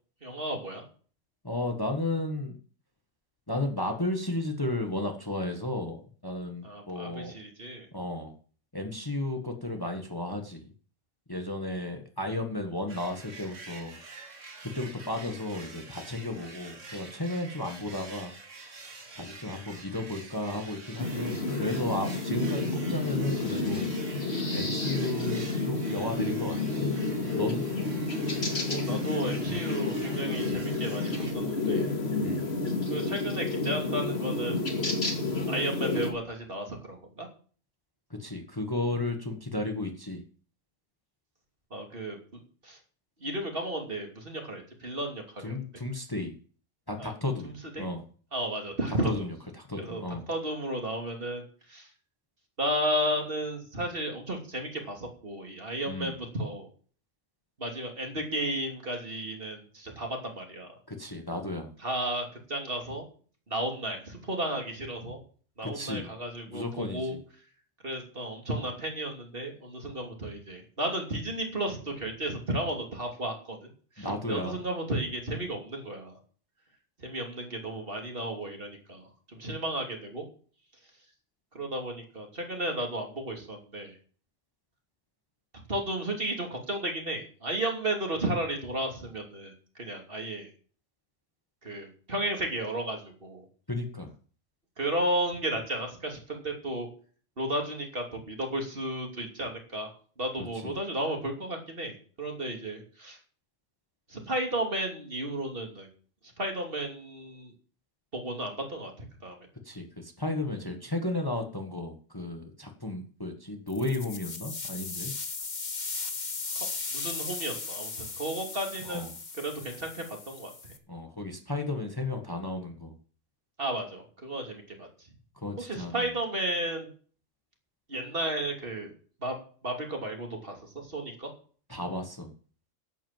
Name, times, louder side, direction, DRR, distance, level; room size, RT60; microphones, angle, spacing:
voice 1, 0.2-0.8 6.6-7.9 28.7-31.9 32.9-34.6 35.5-37.3 41.7-42.2 42.6-42.8 43.2-45.6 47.0-47.1 47.4-47.9 48.3-49.3 49.8-50.0 50.3-51.4 51.7-51.9 52.6-56.7 57.6-60.7 61.8-63.1 63.5-65.2 65.6-67.2 67.8-73.7 74.0-76.1 77.0-80.2 81.5-83.9 85.7-90.5 91.6-93.4 94.8-96.9 97.4-103.2 104.1-105.9 106.4-107.5 108.1-109.4 116.5-119.1 119.4-120.5 123.6-124.9 125.6-126.9 127.9-128.9 129.2-131.3, right 1 dB, 45° right, 2 dB, 3.0 m, -33 dB
voice 2, 1.4-2.6 3.5-7.3 7.9-8.4 8.7-10.7 11.3-14.0 14.6-18.3 19.2-23.8 24.5-26.9 27.3-27.7 32.2-32.5 38.2-40.2 45.4-46.3 46.9-48.0 49.0-50.3 55.8-56.2 60.9-61.7 65.6-66.1 66.5-67.2 74.0-74.6 93.7-94.1 100.4-100.7 109.6-115.1 118.8-119.1 120.9-123.0 125.4-126.1 131.7-132.3, left 2 dB, 15° left, 4 dB, 1.6 m, -34 dB
sound 1, 12.9-31.3, right 3 dB, 75° right, 2.4 m, -47 dB
sound 2, 21.0-36.1, left 3 dB, 55° left, 2.6 m, -30 dB
sound 3, 113.7-120.8, left 4 dB, 35° left, 1.4 m, -37 dB
11.0 x 8.7 x 7.4 m, 0.43 s
omnidirectional pair, 1.3 m